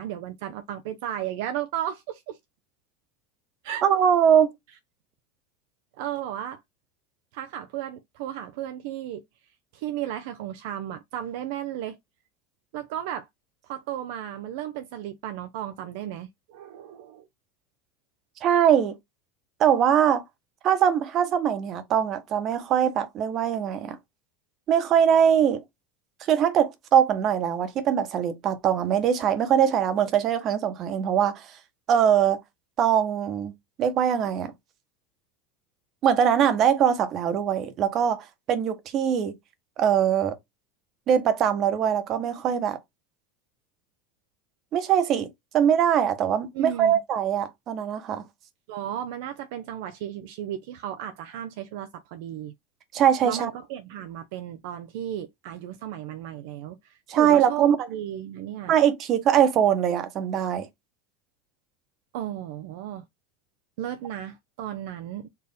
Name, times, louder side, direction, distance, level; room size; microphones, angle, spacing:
voice 1, 0.0-2.4 3.6-3.8 6.0-6.6 7.3-9.2 9.7-12.0 12.7-13.3 13.6-17.2 46.5-46.9 48.7-52.5 53.2-58.7 62.1-63.1 63.8-65.3, right 11 dB, 70° right, 0.6 m, -34 dB
voice 2, 3.8-4.5 18.4-18.9 19.6-20.2 20.6-24.0 24.7-25.6 26.3-31.5 31.9-32.4 32.8-33.5 33.8-34.5 36.0-39.3 39.8-40.4 41.1-42.8 44.7-48.2 52.9-53.5 57.1-57.8 58.7-60.7, right 9 dB, 45° right, 1.1 m, -22 dB
4.6 x 2.4 x 3.5 m
hypercardioid pair, 100°, 0 cm